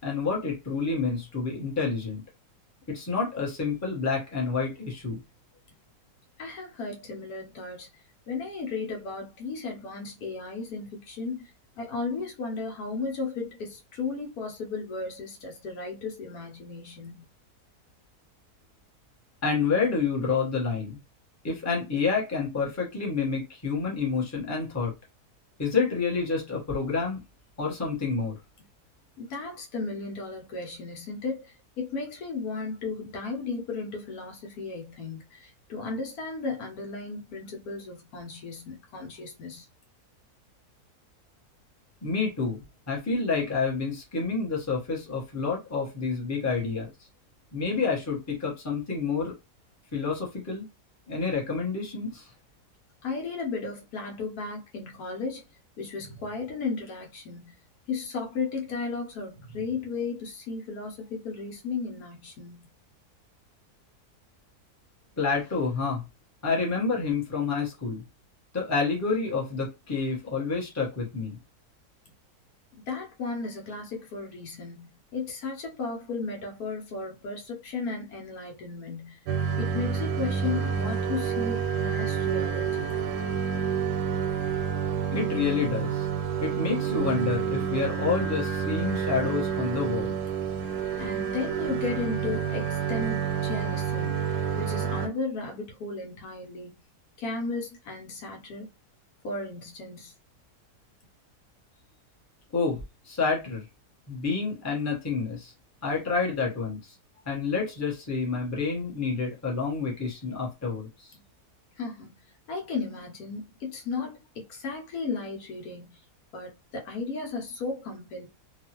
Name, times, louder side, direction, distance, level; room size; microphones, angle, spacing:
voice 1, 0.0-2.2 2.9-5.2 19.4-21.0 21.4-24.9 25.6-27.2 27.6-28.3 42.0-42.6 42.9-46.9 47.5-49.3 49.9-50.6 51.1-52.3 65.2-66.0 66.4-68.0 68.5-71.4 85.1-86.1 86.4-90.2 102.5-103.6 104.1-105.5 105.8-106.9 107.3-111.1, left 4 dB, 15° left, 0.8 m, -28 dB
voice 2, 6.4-7.9 8.3-17.2 29.2-39.7 53.0-55.4 55.8-57.6 57.9-62.7 72.9-79.2 79.6-83.0 91.0-96.7 97.2-98.7 99.2-100.1 111.1-111.2 111.8-112.2 112.5-116.0 116.3-118.3, left 4 dB, 70° left, 1.2 m, -35 dB
sound 1, 79.3-95.1, right 7 dB, 85° right, 1.1 m, -29 dB
2.9 x 2.3 x 2.8 m
omnidirectional pair, 1.7 m